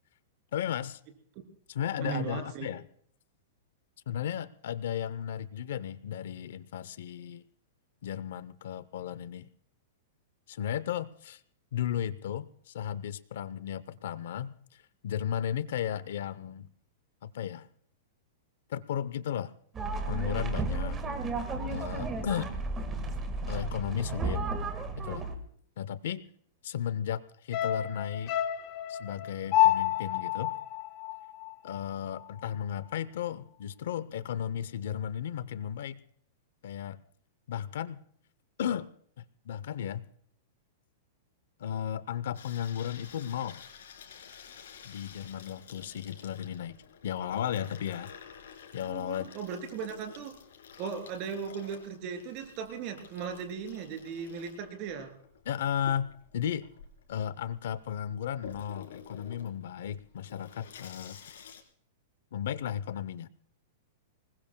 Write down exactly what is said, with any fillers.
Tapi Mas, sebenarnya ada Aneh ada banget apa sih. ya? Sebenarnya ada yang menarik juga nih dari invasi Jerman ke Poland ini. Sebenarnya tuh dulu itu sehabis Perang Dunia Pertama, Jerman ini kayak yang apa ya? Terpuruk gitu loh. Pengangguran banyak, eh, ekonomi sulit gitu loh. Nah, tapi semenjak Hitler naik sebagai pemimpin gitu, eh, entah mengapa itu justru ekonomi si Jerman ini makin membaik. Kayak bahkan bahkan ya eh, angka pengangguran itu nol di Jerman waktu si Hitler ini naik. Di awal-awal ya tapi ya di awal-awal. Oh, berarti kebanyakan tuh oh ada yang walaupun gak kerja itu dia tetap ini ya, malah jadi ini ya, jadi militer gitu ya. Ya, eh, jadi eh, angka pengangguran nol, ekonomi membaik, masyarakat eh, membaiklah ekonominya.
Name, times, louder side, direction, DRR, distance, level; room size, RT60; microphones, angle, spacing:
voice 1, 0.5-1.0 1.7-2.9 4.1-7.4 8.0-9.5 10.5-11.4 11.7-16.7 17.2-17.7 18.7-19.5 20.1-21.0 21.7-22.5 23.5-24.4 25.0-25.2 25.8-26.2 26.6-28.3 28.9-30.6 31.6-36.0 36.6-37.0 37.5-38.0 38.6-38.9 39.4-40.0 41.6-43.6 44.8-48.1 48.7-49.3 55.5-56.7 57.1-61.2 62.3-63.3, left 9 dB, 60° left, 17 dB, 0.7 m, -35 dB
voice 2, 2.0-2.7 48.8-50.3 50.8-55.1, right 6 dB, 30° right, 5 dB, 3.2 m, -37 dB
sound 1, 19.8-25.3, right 3 dB, 15° right, 1.6 m, -33 dB
sound 2, 27.5-31.9 32.2-32.3, left 13 dB, 30° left, 0.8 m, -29 dB
Water tap faucet / Sink (filling or washing), 42.3-61.6, left 7 dB, 80° left, 4.4 m, -51 dB
26.0 x 20.5 x 2.2 m, 0.62 s
supercardioid pair, 180°, 0 cm